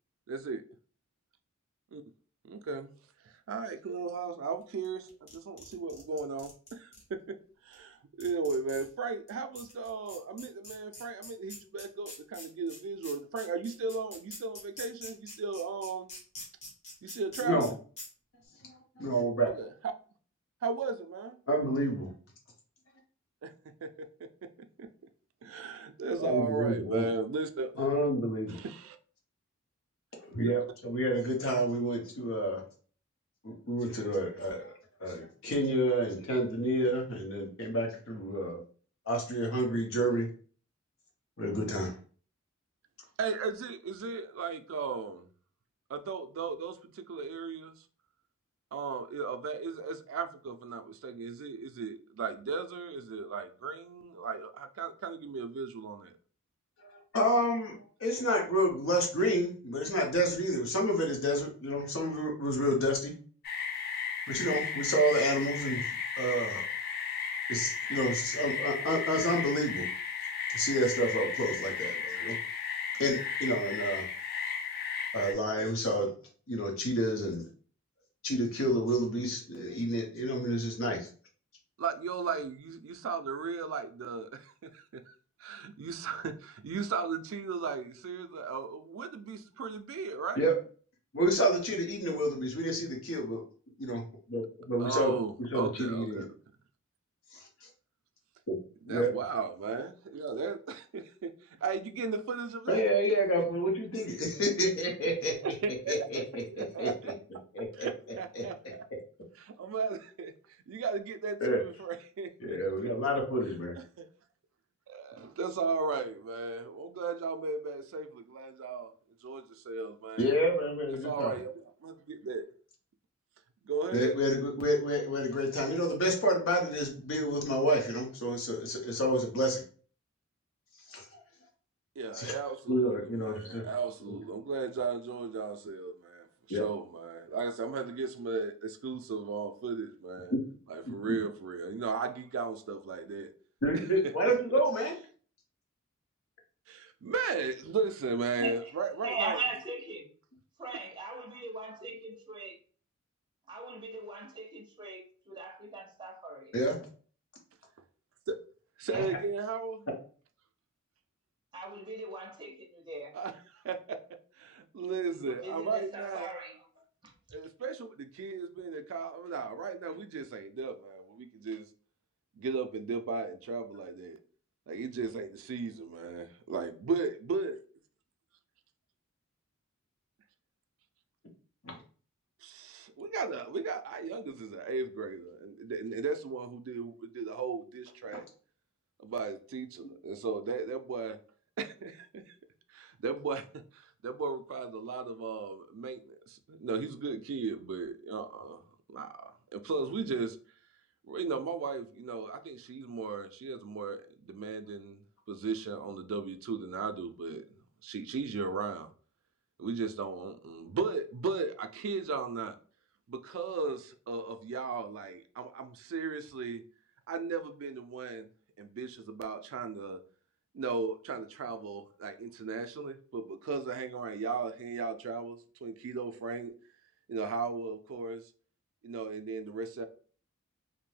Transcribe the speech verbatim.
That's it. Mm, okay. All right, Clubhouse. I was curious. I just want to see what was going on. Anyway, man, Frank, how was the? Uh, I meant, man, Frank. I meant to hit you back up to kind of get a visual. Frank, are you still on? You still on vacation? You still um? You still traveling? No, no, back. Okay. How, how was it, man? Unbelievable. That's all right, man. Listen, unbelievable. Yeah, so we had a good time. We went to uh, we went to uh, uh, Kenya and Tanzania, and then came back through uh, Austria, Hungary, Germany. We had a good time. Hey, is it is it like um, I thought those particular areas? Um, is it's Africa, if I'm not mistaken. Is it is it like desert? Is it like green? Like, kind of, kind of give me a visual on that. Um, it's not real lush green, but it's not desert either. Some of it is desert, you know. Some of it was real dusty, but you know, we saw all the animals, and uh, it's you know, it's, uh, it's unbelievable to see that stuff up close like that, you know. And you know, and uh, uh, lion, we saw you know cheetahs and. Cheetah kill the wildebeest, uh, eating it. You know, I mean, it's just nice. Like yo, like you, you saw the real, like the you saw you saw the cheetah, like seriously. Uh, wildebeest is pretty big, right? Yep. Well, we saw the cheetah eating the wildebeest. We didn't see the kill, but you know, but, but we oh, saw we saw okay, the cheetah okay. eating it. That's yeah. Wild, man. Yeah, that. Hey, you getting the footage of that? Yeah, yeah, I got. What you think? I'm gonna, you got to get that to me, Frank. Yeah, we got a lot of footage, man. That's all right, man. Well, I'm glad y'all made it back safely. Glad y'all enjoyed yourselves, man. Yeah, man. It's all right. I'm gonna get that. Go ahead. We had, a, we, had, we, had, we had a great time. You know, the best part about it is being with my wife, you know, so it's a, it's, a, it's always a blessing. Yeah, absolutely. You know, man. Absolutely. I'm glad y'all enjoyed yourselves, man. For yeah. sure, man. Like I said, I'm going to have to get some of that exclusive uh, footage, man. Like, for real, for real. You know, I geek out on stuff like that. Why don't you go, man? Man, listen, man. Right, right, hey, I'm not taking, Frank, I will be the one taking trade. I will be the one taking trade to the African safari. Yeah. Say it again, Howard. I will be the one taking you there. Listen, uh, right now, especially with the kids being in college, nah, right now we just ain't there, man. Where we can just get up and dip out and travel like that. Like it just ain't the season, man. Like, but, but. We got a, we got our youngest is an eighth grader, and, and, and that's the one who did did the whole diss track about his teacher, and so that that boy, that boy, that boy requires a lot of uh, maintenance. No, he's a good kid, but uh, nah. And plus, we just, you know, my wife, you know, I think she's more, she has a more demanding position on the W two than I do, but she she's year round. We just don't. Mm-mm. But but I kid y'all not. Because of, of y'all, like, I'm, I'm seriously, I've never been the one ambitious about trying to, you know, trying to travel, like, internationally. But because I hang around y'all, hang y'all travels, between Keto, Frank, you know, Howard, of course, you know, and then the rest of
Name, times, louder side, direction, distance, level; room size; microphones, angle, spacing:
voice 1, 0.3-0.6 1.9-2.0 2.5-2.9 3.5-7.4 7.6-16.1 17.0-17.8 19.4-19.7 20.6-21.4 23.4-24.9 25.4-27.9 28.5-29.0 30.4-30.5 43.2-45.3 45.9-47.8 48.7-56.1 81.8-85.1 85.4-90.5 94.8-96.3 98.9-101.3 101.6-102.9 103.4-103.5 104.2-104.3 105.4-107.2 107.8-108.9 109.4-110.3 110.7-113.2 113.8-114.1 114.9-118.9 119.2-120.3 121.0-121.5 121.8-122.5 123.6-124.2 132.0-140.3 140.7-143.3 144.0-144.6 146.7-149.4 158.3-158.4 158.8-159.9 163.1-164.0 164.4-166.3 167.3-171.7 172.4-174.2 174.7-177.5 182.4-188.2 189.0-191.2 191.6-192.3 192.7-193.4 193.7-198.6 198.9-200.4 201.1-205.0 205.3-207.4 207.8-208.9 209.6-212.6 213.1-216.6 217.1-218.3 218.6-220.0 220.5-226.5 227.1-228.2 228.8-229.9, right 4 dB, 75° right, 0.4 m, -36 dB
sound 1, 4.8-7.0 7.7-7.8 8.2-8.9 9.3-9.4 9.5-17.7 18.0-18.1, left 1 dB, 35° left, 0.9 m, -45 dB
voice 2, 19.0-19.5 21.5-22.1 26.2-27.1 27.8-28.6 30.3-32.6 33.4-34.7 35.0-38.6 39.1-40.3 41.4-41.9 57.1-63.1 64.3-65.8 66.2-66.6 67.5-69.8 70.5-72.4 73.0-74.1 75.1-76.1 76.5-77.4 78.2-81.1 90.4-90.5 91.1-93.4 93.8-94.0 94.3-95.1 95.5-96.2 98.5-98.6 98.9-99.1 102.7-105.3 105.9-107.1 107.6-107.9 108.3-108.5 111.4-111.6 112.4-113.7 120.2-121.4 123.9-129.6 130.9-131.2 132.2-132.3 132.7-133.6 136.5-136.6 140.3-140.4 141.1-141.2 143.6-144.9 156.5-156.8 181.6-181.8, right 1 dB, 75° left, 0.8 m, -29 dB
sound 2, 63.4-75.3, left 6 dB, 50° left, 0.3 m, -35 dB
voice 3, 149.0-150.0 150.6-152.6 153.5-156.5 158.9-159.1 161.5-163.1 165.3-166.6 167.0-167.1, right 3 dB, 20° right, 0.5 m, -39 dB
2.6 x 2.1 x 3.2 m
head